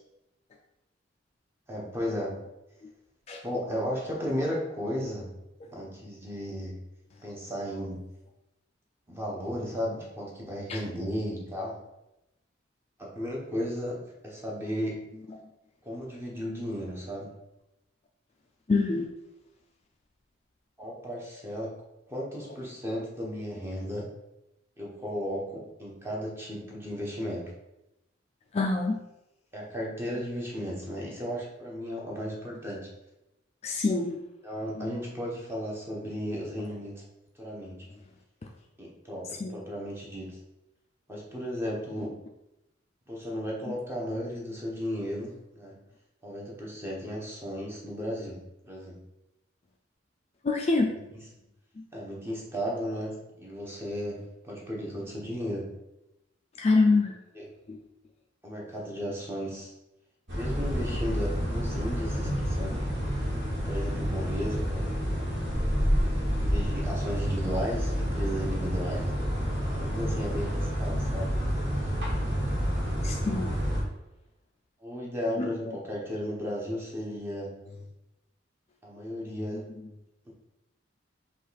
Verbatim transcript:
É, pois é. Bom, eu acho que a primeira coisa, antes de pensar em valores, sabe, de quanto que vai render e tal, a primeira coisa é saber como dividir o dinheiro, sabe? Uhum. Qual parcela, quantos por cento da minha renda eu coloco em cada tipo de investimento? Aham. É a carteira de investimentos, né? Isso eu acho que para mim é o mais importante. Sim. Então, a gente pode falar sobre os rendimentos futuramente, e pro- Sim. propriamente ditos. Mas, por exemplo, você não vai colocar a maioria do seu dinheiro, né, noventa por cento em ações no Brasil, por exemplo. Por quê? É muito, ins- é muito instável, né? E você pode perder todo o seu dinheiro. Caramba. E o mercado de ações, mesmo investindo nos índices que são, por exemplo, o Bovespa, em vez de ações individuais, empresas individuais, ainda assim é bem arriscado, sabe? Sim. O ideal, por exemplo, a carteira no Brasil seria a maioria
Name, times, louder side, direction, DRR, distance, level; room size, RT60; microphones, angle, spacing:
voice 1, 1.7-2.4 3.4-5.3 5.7-6.8 7.2-8.0 9.1-11.8 13.0-15.0 15.8-17.3 20.8-21.7 22.1-24.1 24.8-27.5 29.5-32.9 34.4-37.0 37.4-37.9 38.8-40.4 41.1-42.2 43.1-45.8 46.2-49.0 50.7-51.3 51.9-55.7 57.3-57.4 58.4-59.7 60.3-62.8 63.6-64.9 66.4-69.1 69.7-71.4 74.8-77.5 78.8-79.6 80.3-80.4, equal, 15° right, -3 dB, 1.0 m, -35 dB
voice 2, 18.7-19.1 28.5-29.0 33.6-34.2 34.8-34.9 39.4-39.5 50.4-50.9 56.6-57.1 57.7-57.8 73.0-73.5 75.4-75.5, left 3 dB, 35° left, 2 dB, 0.4 m, -25 dB
sound 1, 60.3-73.8, equal, 65° right, 1.4 m, -29 dB
5.0 x 2.4 x 4.1 m, 0.91 s
head